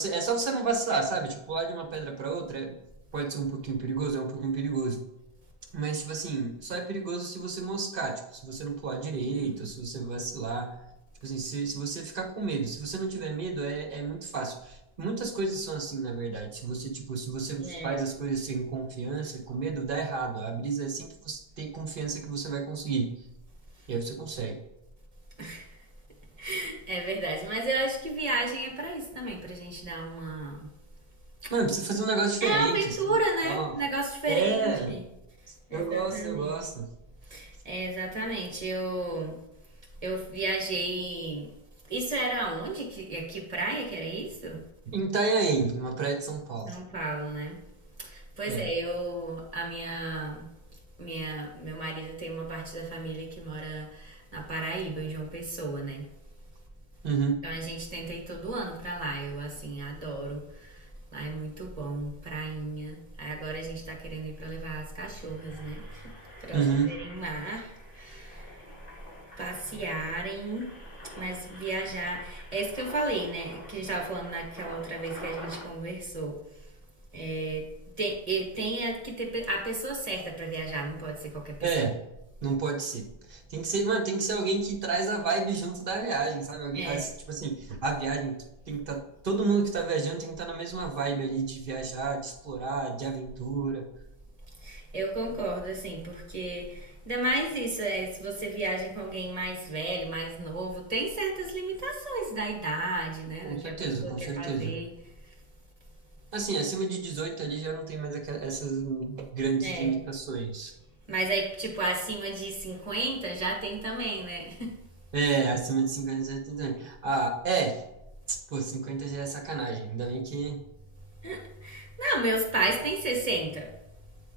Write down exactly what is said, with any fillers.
É só você não vacilar, sabe? Tipo, olha de uma pedra pra outra, pode ser um pouquinho perigoso, é um pouquinho perigoso. Mas, tipo assim, só é perigoso se você moscar, tipo, se você não pular direito, se você vacilar. Tipo assim, se, se você ficar com medo. Se você não tiver medo, é, é muito fácil. Muitas coisas são assim, na verdade. Se você, tipo, se você É. faz as coisas sem confiança, com medo, dá errado. A brisa é sempre você ter confiança que você vai conseguir. E aí você consegue. É verdade, mas eu acho que viagem é pra isso também, pra gente dar uma. Mano, precisa fazer um negócio É uma diferente, assim. aventura, né? Um Ó, negócio é, diferente. eu gosto, eu Exatamente. gosto. É, exatamente. Eu, eu viajei. Isso era onde? Que, que praia que era isso? Em Itanhaém, uma praia de São Paulo. São Paulo, né? Pois É. é, eu. A minha, minha. Meu marido tem uma parte da família que mora na Paraíba, em João Pessoa, né? Uhum. Então a gente tenta ir todo ano pra lá. Eu, assim, adoro. Lá é muito bom, prainha. Aí agora a gente tá querendo ir pra levar as cachorras, né? Pra elas Uhum. poderem ir lá, passearem, mas viajar. É isso que eu falei, né? Que a gente tava falando naquela outra vez que a gente conversou. É, tem, e tem a- que ter pe- a pessoa certa pra viajar, não pode ser qualquer pessoa. É, não pode ser. Tem que ser, mano, tem que ser alguém que traz a vibe junto da viagem, sabe? Alguém, É, assim, tipo assim, a viagem tem que estar. Todo mundo que tá viajando tem que estar na mesma vibe ali de viajar, de explorar, de aventura. eu concordo, assim, porque ainda mais isso, é, se você viaja com alguém mais velho, mais novo, tem certas limitações da idade, né? Com Do que a certeza, pessoa com quer certeza. fazer. Assim, acima de dezoito ali já não tem mais aqua- essas grandes É. limitações. Mas aí, tipo, acima de cinquenta já tem também, né? É, acima de cinquenta já tem também. Ah, é. Pô, cinquenta já é sacanagem. Ainda bem que. Não, meus pais têm sessenta.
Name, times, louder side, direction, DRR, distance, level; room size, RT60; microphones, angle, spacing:
voice 1, 0.0-2.8 3.1-5.1 5.7-10.8 11.2-23.3 23.9-24.6 31.5-33.0 33.4-33.8 34.3-35.0 35.5-36.9 44.9-46.8 48.5-48.7 57.0-57.4 66.5-66.9 81.6-82.1 82.4-93.9 103.4-104.8 106.3-110.7 115.1-117.8 118.3-120.6, right 4 dB, 55° right, 4 dB, 1.1 m, -31 dB
voice 2, 17.6-18.0 25.4-25.7 26.4-30.7 31.4-31.5 32.4-35.0 35.7-36.6 37.3-39.4 40.0-41.5 41.9-44.6 46.7-47.6 48.0-50.5 51.0-56.0 57.4-66.1 66.4-68.6 69.4-70.7 71.2-76.4 77.1-77.7 78.0-81.6 86.7-87.0 94.6-104.9 105.3-105.4 109.6-109.9 111.1-114.7 121.2-123.7, right 2 dB, 35° right, 1 dB, 1.4 m, -33 dB
Engine, 64.3-64.5 65.0-75.7, left 1 dB, 55° left, 1.6 m, -47 dB
8.4 x 3.4 x 3.7 m, 0.86 s
omnidirectional pair, 1.1 m